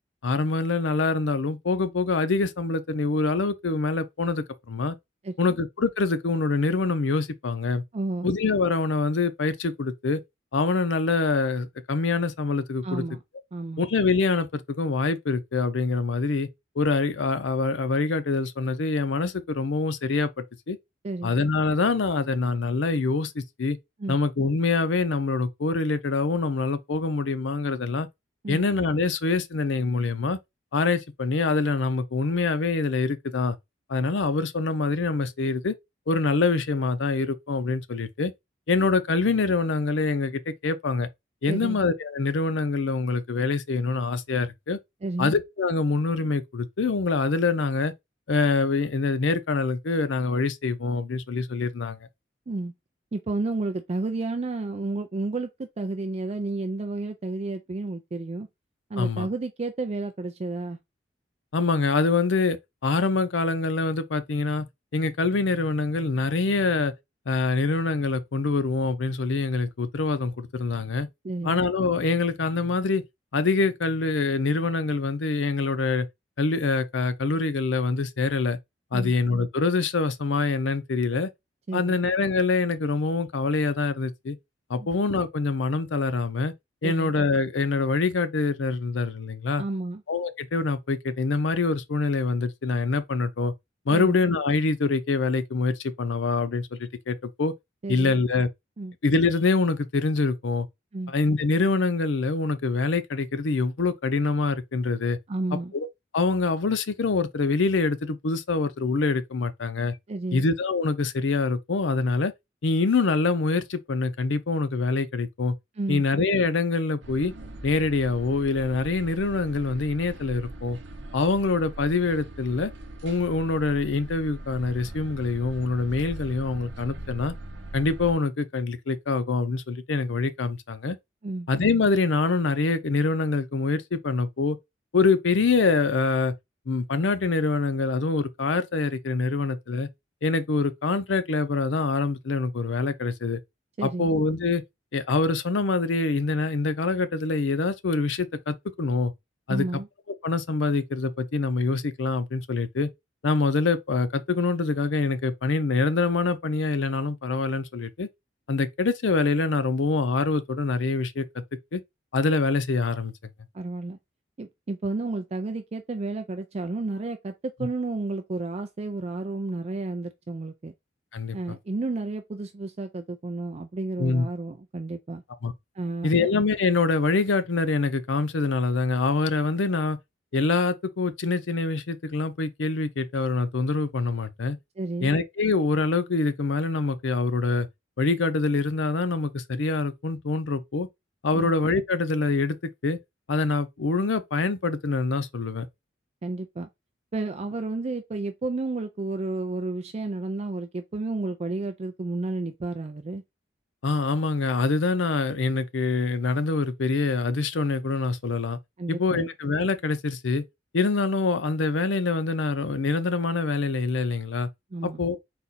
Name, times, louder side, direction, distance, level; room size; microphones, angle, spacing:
voice 1, 0.2-5.0 5.4-7.8 8.2-10.2 10.5-13.0 13.8-16.5 16.8-20.3 20.7-20.8 21.2-23.8 24.1-28.1 28.5-30.4 30.7-33.6 33.9-35.7 36.1-38.3 38.7-41.1 41.4-44.8 45.2-47.9 48.3-52.0 59.0-59.3 61.5-62.6 62.8-64.7 64.9-66.9 67.3-71.1 71.4-73.0 73.3-76.1 76.4-78.6 78.9-81.3 81.7-84.4 84.7-86.5 86.8-89.6 90.1-93.5 93.9-97.5 97.9-98.5 99.0-100.7 101.1-105.2 105.7-105.9 106.1-110.0 110.3-112.3 112.6-115.5 115.9-117.3 117.6-120.8 121.1-122.7 123.0-127.3 127.7-131.0 131.5-134.6 134.9-136.3 136.7-139.9 140.2-143.4 143.8-144.6 144.9-149.1 149.5-149.7 150.2-152.9 153.2-158.1 158.5-161.2 161.7-161.8 162.1-163.1 171.1-171.6 174.0-174.3 175.4-175.5 176.0-180.0 180.3-184.6 185.0-187.7 188.0-190.9 191.2-192.6 192.8-193.0 193.3-195.7 203.8-208.6 208.9-210.4 210.7-214.5 214.8-215.2, left 3 dB, 90° left, 0.6 m, -25 dB
voice 2, 5.2-5.6 7.9-8.3 12.8-13.2 13.5-13.8 21.0-21.4 24.0-24.2 28.4-28.6 41.5-41.8 45.0-45.3 52.5-52.7 53.1-58.5 58.9-60.8 71.2-71.6 78.9-79.1 81.7-82.0 84.8-84.9 86.8-87.1 89.6-90.0 93.9-94.2 97.8-98.2 98.8-98.9 100.9-101.1 105.3-105.7 110.1-110.4 115.8-116.0 131.2-131.5 143.8-144.1 149.5-149.9 163.5-164.0 164.4-167.3 167.6-170.7 171.3-175.2 175.8-176.3 184.8-185.1 191.3-191.5 196.2-196.7 197.1-203.2 208.8-209.3 214.7-215.1, right 2 dB, 35° right, 0.4 m, -31 dB
sound 1, 117.0-128.1, right 1 dB, 75° right, 0.8 m, -41 dB
4.1 x 2.3 x 4.0 m
head